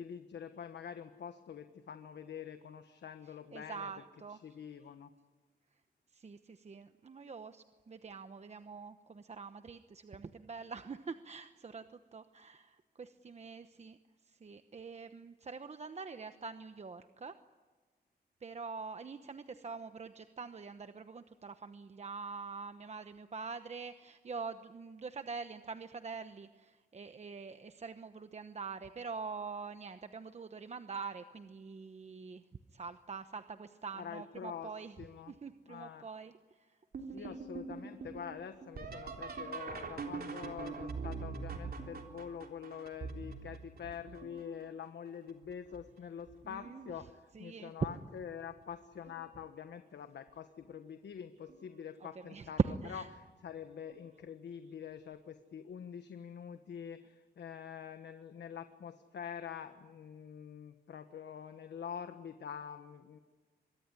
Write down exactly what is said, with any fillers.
Eligere poi magari un posto che ti fanno vedere conoscendolo bene perché Esatto. ci vivono. Sì, sì, sì. No, io s- vediamo, vediamo come sarà a Madrid, sicuramente bella, soprattutto questi mesi. Sì. E, mm, sarei voluta andare in realtà a New York, però inizialmente stavamo progettando di andare proprio con tutta la famiglia, mia madre e mio padre. Io ho d- due fratelli, entrambi i fratelli, e, e- e saremmo voluti andare, però niente, abbiamo dovuto rimandare, quindi salta, salta Sarà il quest'anno, prima o poi, prossimo. prima o Eh. poi. Io Sì. assolutamente, guarda, adesso mi sono proprio, da quando c'è stato ovviamente il volo, quello eh, di Katy Perry e la moglie di Bezos nello Mm, spazio, mi sì, sono anche appassionata, ovviamente, vabbè, costi proibitivi, impossibile qua a ovviamente. pensarlo, però sarebbe incredibile, cioè questi undici minuti eh, nel- nell'atmosfera, mh, proprio nell'orbita. mh,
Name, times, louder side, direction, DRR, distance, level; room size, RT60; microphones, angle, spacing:
voice 1, 0.0-3.9 4.3-5.1 33.9-34.7 35.0-35.3 35.7-36.1 37.1-52.6 52.9-63.2, left 8 dB, 90° left, 9 dB, 1.4 m, -46 dB
voice 2, 3.5-4.4 6.1-11.8 12.1-14.0 14.3-17.3 18.4-32.4 32.7-34.9 35.3-36.3 36.6-36.7 37.2-37.4 46.5-47.0 47.3-47.7 52.3-53.1, right 5 dB, 40° right, 9 dB, 1.0 m, -44 dB
sound 1, 36.9-44.6 45.3-45.8 46.3-46.9 48.2-48.3 49.0-49.3 51.5-51.6 53.9-54.0, right 4 dB, 60° right, 3.5 m, -43 dB
24.5 x 22.5 x 9.9 m, 1.4 s
wide cardioid pair, 130°, 17 cm